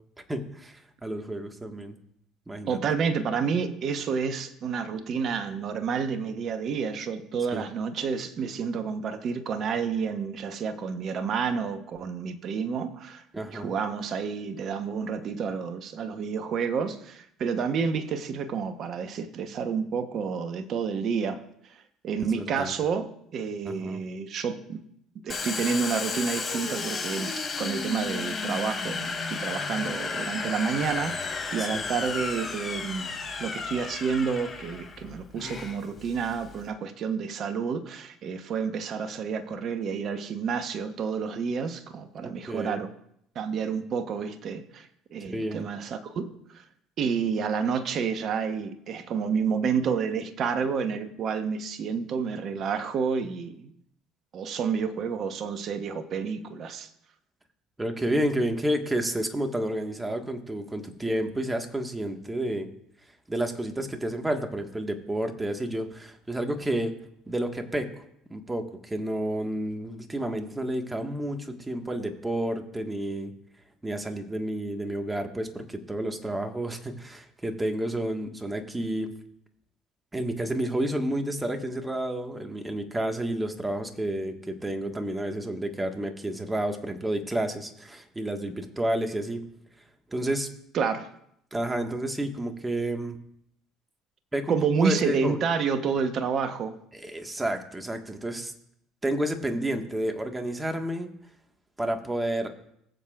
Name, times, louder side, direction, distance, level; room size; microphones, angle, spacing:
voice 1, 0.3-2.0 2.5-2.8 7.5-7.6 13.3-13.8 22.2-22.7 23.6-24.0 31.6-31.8 42.5-42.8 45.2-45.7 57.8-62.7 63.3-66.9 67.3-68.0 68.3-73.3 73.8-79.1 80.1-89.4 90.1-90.5 91.5-93.2 94.3-95.4 96.9-98.5 99.0-101.1 101.8-102.5, right 1 dB, 15° right, 1.7 m, -30 dB
voice 2, 2.7-21.4 21.7-24.8 25.2-27.3 27.6-33.1 33.4-42.9 43.3-46.6 47.0-53.7 54.3-56.9 90.7-91.1 94.5-96.7, right 6 dB, 50° right, 1.1 m, -29 dB
Domestic sounds home sounds, 25.3-36.7, left 4 dB, 30° left, 2.6 m, -33 dB
20.5 x 7.4 x 2.5 m
hypercardioid pair, 65°, 0 cm